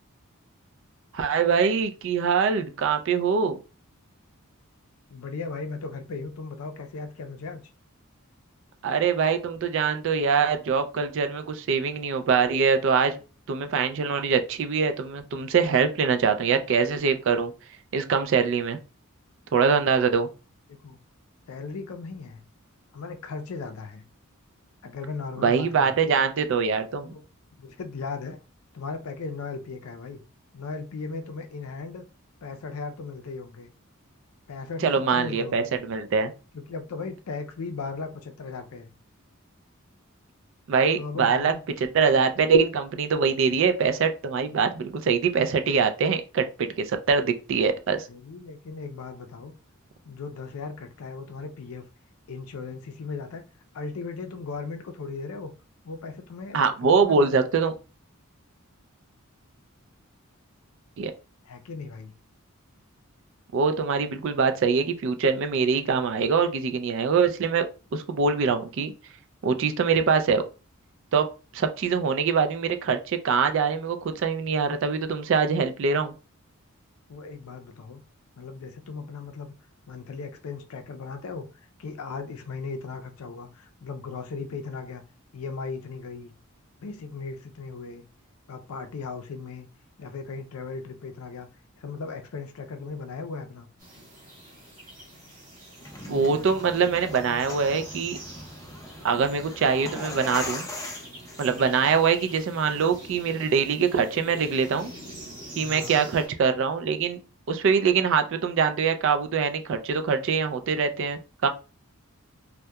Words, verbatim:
हाय भाई की हाल कहाँ पे हो। बढ़िया भाई। मैं तो घर पे ही हूँ। तुम बताओ कैसे याद किया मुझे आज। अरे भाई तुम तो जानते हो यार जॉब कल्चर में कुछ सेविंग नहीं हो पा रही है, तो आज तुम्हें फाइनेंशियल नॉलेज अच्छी भी है तो मैं तुमसे हेल्प लेना चाहता हूँ यार, कैसे सेव करूँ इस कम सैलरी में। थोड़ा सा अंदाजा दो। देखो, सैलरी कम नहीं है, हमारे खर्चे ज़्यादा है। अगर मैं नॉर्मल वही बात करूँ बात है, तो जानते तो हो यार तुम। तो मुझे याद है, तुम्हारा package now L P A का है भाई। नौ एल पी ए में तुम्हें इन हैंड पैंसठ हज़ार तो मिलते ही होंगे। पैंसठ से चलो तो कम मान नहीं लिया होगा, पैंसठ मिलते हैं। क्योंकि अब तो भाई टैक्स भी बारह लाख पचहत्तर हज़ार पे है। भाई तो अब बारह लाख पिछहत्तर हजार पे, लेकिन कंपनी तो वही दे रही है पैंसठ। तुम्हारी बात बिल्कुल सही थी, पैंसठ ही आते हैं, कट पिट के सत्तर दिखती है बस। नहीं, लेकिन एक बात बताओ, जो दस हज़ार कटता है वो तुम्हारे पी एफ इंश्योरेंस इसी में जाता है। अल्टीमेटली तुम गवर्नमेंट को थोड़ी दे रहे हो, वो पैसे तुम्हें हाँ वो खर्चा बोल करना सकते पड़ता हो है। तुम। ये है कि नहीं भाई? वो तुम्हारी बिल्कुल बात सही है कि फ्यूचर में मेरे ही काम आएगा और किसी के नहीं आएगा, इसलिए मैं उसको बोल भी रहा हूँ कि वो चीज़ तो मेरे पास है। तो अब सब चीज़ें होने के बाद भी मेरे खर्चे कहाँ जा रहे हैं मेरे को खुद समझ में नहीं आ रहा, तभी तो तुमसे आज हेल्प ले रहा हूँ। वो एक बात बताओ, मतलब जैसे तुम अपना मतलब मंथली एक्सपेंस ट्रैकर बनाते हो कि आज इस महीने इतना खर्चा हुआ, मतलब ग्रोसरी पे इतना गया, ई एम आई इतनी गई, बेसिक नीड्स इतने हुए, पार्टी हाउसिंग में या फिर कहीं ट्रेवल ट्रिप पे इतना गया, ऐसा मतलब एक्सपेंस ट्रैकर तुमने बनाया हुआ है अपना? वो तो मतलब मैंने बनाया हुआ है कि अगर मेरे को चाहिए तो मैं बना दूँ। मतलब बनाया हुआ है कि जैसे मान लो कि मेरे डेली के खर्चे मैं लिख लेता हूँ कि मैं क्या खर्च कर रहा हूँ, लेकिन उस पे भी लेकिन हाथ पे तुम जानते हो यार काबू तो है नहीं, खर्चे तो खर्चे यहाँ होते रहते हैं कम।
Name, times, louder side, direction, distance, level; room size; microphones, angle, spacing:
voice 1, 1.1-3.6 8.8-13.2 13.5-17.5 17.9-18.8 19.5-20.3 25.4-27.1 34.8-36.3 40.7-41.5 41.9-48.1 56.5-57.7 61.0-61.1 63.5-67.7 67.9-68.9 69.4-70.4 71.1-71.3 71.5-76.1 96.1-98.2 99.0-100.7 101.4-104.9 105.6-107.2 107.5-111.5, right 5 dB, 60° right, 0.3 m, -23 dB
voice 2, 5.1-7.6 20.8-21.0 21.5-22.4 22.9-24.0 24.8-26.1 27.0-27.2 27.6-28.4 28.7-30.2 30.5-32.0 32.4-33.7 34.5-35.9 36.5-38.9 40.9-41.6 48.1-49.5 50.0-51.8 52.3-53.4 53.7-55.5 55.9-57.3 61.5-62.1 77.1-78.0 78.4-79.5 79.9-81.5 81.8-85.0 85.3-86.3 86.8-88.0 88.5-89.7 90.0-91.5 91.8-93.7 96.1-96.4 105.6-106.1, left 4 dB, 85° left, 0.4 m, -37 dB
sound 1, 93.8-106.3, right 1 dB, 40° right, 1.2 m, -45 dB
sound 2, 95.8-101.9, left 2 dB, 15° left, 0.4 m, -39 dB
2.7 x 2.2 x 2.2 m
head